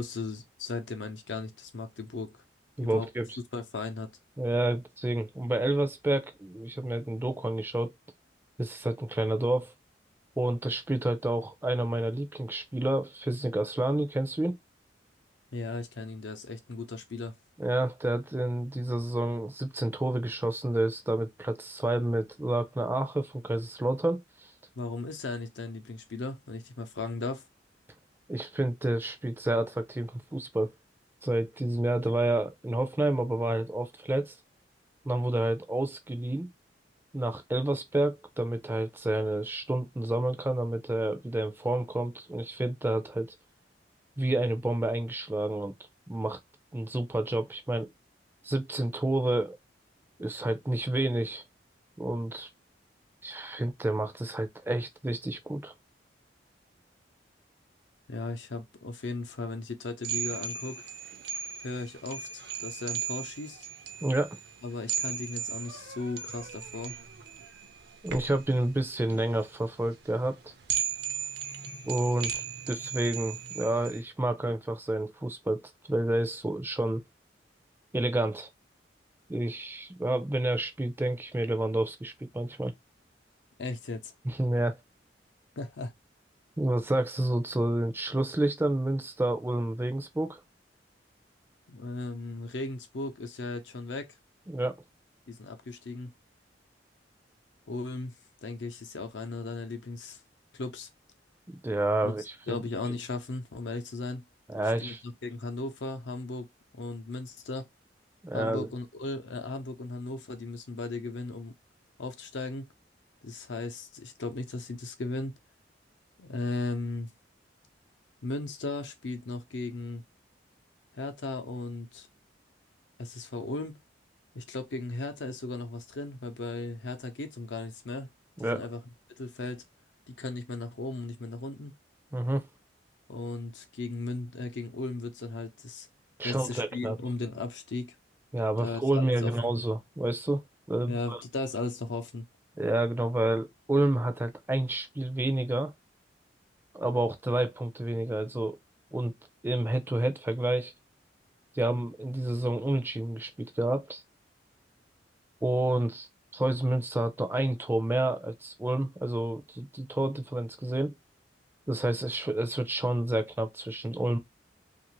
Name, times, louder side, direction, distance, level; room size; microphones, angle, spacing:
voice 1, 0.0-2.4 2.8-3.1 3.5-4.1 15.5-17.3 24.8-27.4 58.1-60.8 61.6-63.7 64.6-67.0 83.6-84.1 85.6-85.9 91.7-94.1 95.3-96.1 97.7-98.1 98.4-100.2 100.5-100.9 102.0-102.1 102.5-104.2 104.8-106.5 106.7-107.7 108.3-111.5 112.0-112.7 113.2-115.3 116.2-117.1 118.2-120.0 120.9-122.1 123.0-123.8 124.3-128.1 128.4-128.8 129.2-129.6 130.1-131.7 133.1-135.9 136.2-138.0 138.6-139.5 140.9-142.2, left 3 dB, 85° left, 0.7 m, -36 dB
voice 2, 2.8-3.4 4.4-7.9 8.6-9.7 10.4-14.5 17.6-24.5 28.3-30.7 31.2-34.3 35.1-36.5 37.1-43.3 44.2-45.7 46.1-46.4 46.7-47.9 48.4-49.6 50.2-51.4 52.0-52.5 53.2-55.7 64.0-64.4 68.0-70.5 71.9-75.6 75.9-77.0 77.9-78.5 79.3-82.7 84.2-84.8 86.6-90.4 94.5-94.8 101.5-102.6 104.5-105.0 108.2-108.7 128.4-128.6 132.1-132.5 136.2-137.0 138.3-140.4 140.7-141.2 142.6-145.7 146.7-148.6 148.9-149.2 149.4-150.7 151.5-154.0 155.4-156.1 156.3-160.9 161.7-164.2, right 1 dB, 10° right, 0.4 m, -29 dB
Bells at Temple, 60.0-74.0, right 8 dB, 60° right, 0.5 m, -37 dB
2.8 x 2.5 x 2.9 m
head